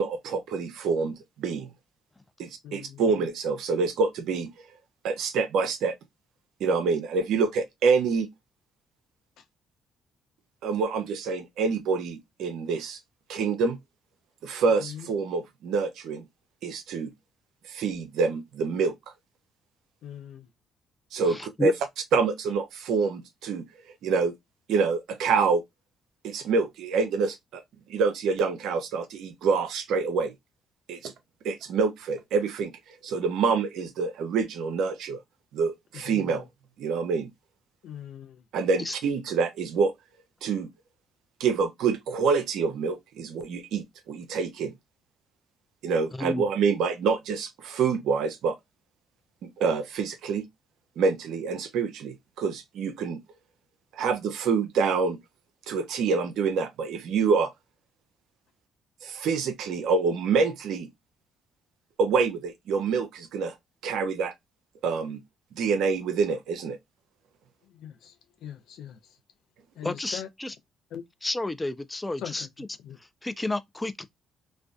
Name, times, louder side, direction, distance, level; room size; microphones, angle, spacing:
voice 1, 0.0-1.7 2.4-4.5 5.0-5.9 6.6-8.3 10.6-13.0 13.3-13.8 14.4-16.2 16.6-17.1 17.7-18.9 21.1-21.7 22.1-23.7 24.0-24.3 24.7-25.6 26.2-27.6 27.9-30.3 30.9-31.1 31.4-35.2 35.5-36.5 36.8-37.3 38.5-39.9 40.4-40.7 41.4-44.7 45.8-48.6 49.4-50.4 51.0-53.2 53.9-55.2 55.7-57.5 59.0-60.9 62.0-63.5 63.8-64.3 64.8-65.2 65.5-66.8, right 5 dB, 75° right, 0.5 m, -26 dB
voice 2, 2.6-3.0 14.8-15.1 20.0-20.5 36.1-36.4 37.8-38.4 67.7-68.1 68.4-69.0 69.8-70.3 70.9-71.0 72.2-72.5 72.8-73.0, left 9 dB, 75° left, 0.5 m, -40 dB
voice 3, 21.3-21.7 38.8-38.9 46.2-46.5 69.8-70.5 71.2-72.7 73.2-74.0, left 2 dB, 15° left, 0.4 m, -31 dB
2.5 x 2.2 x 2.2 m
supercardioid pair, 60°, 0 cm